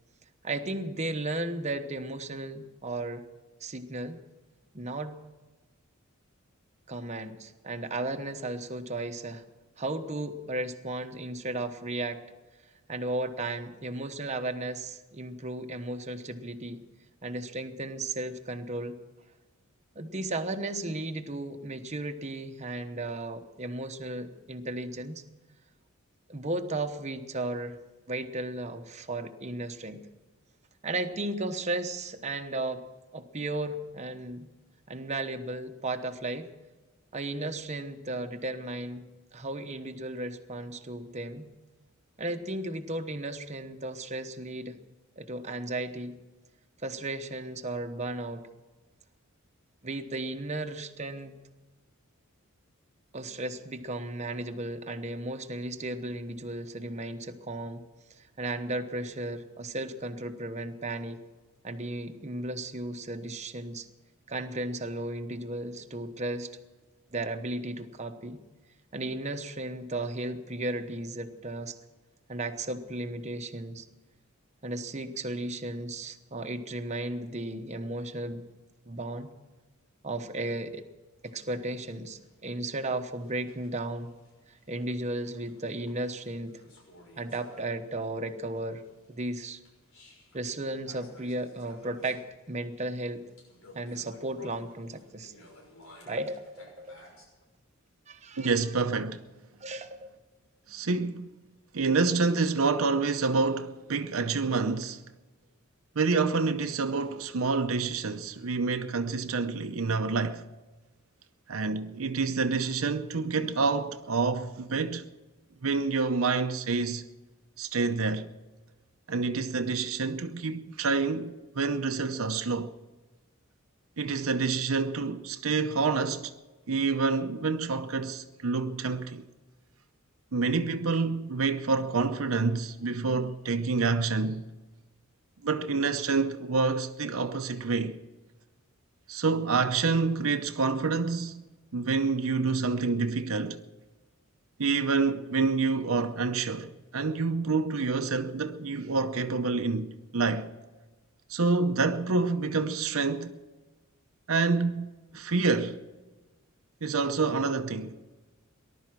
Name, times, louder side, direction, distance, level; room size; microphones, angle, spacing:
voice 1, 0.4-3.3 3.6-4.2 4.7-5.2 6.9-9.4 9.8-12.2 12.9-16.8 17.2-19.0 19.9-25.2 26.3-27.8 28.1-30.0 30.8-32.8 33.1-34.5 34.9-36.5 37.1-39.0 39.3-41.5 42.2-44.8 45.2-46.2 46.8-48.5 49.8-51.3 53.1-57.8 58.1-61.2 61.6-63.9 64.3-66.5 67.1-68.4 68.9-71.8 72.3-73.9 74.6-78.4 78.8-79.3 80.0-80.8 81.2-84.1 84.5-86.6 87.2-88.8 89.1-89.6 90.3-93.3 93.7-95.3 96.1-97.0 98.1-98.5 99.6-100.2, right 2 dB, 35° right, 1.1 m, -35 dB
sound 1, 81.2-97.3, left 1 dB, 85° left, 6.3 m, -57 dB
voice 2, 98.4-99.2 100.7-101.3 101.7-105.0 106.0-110.4 111.5-115.0 115.6-117.0 117.6-118.3 119.1-122.7 124.0-126.3 126.7-129.2 130.3-134.5 135.4-138.0 139.1-141.4 141.7-143.6 144.6-150.5 151.3-153.3 154.3-154.9 155.1-155.8 156.8-158.0, right 4 dB, 75° right, 0.7 m, -27 dB
19.0 x 12.0 x 6.1 m
head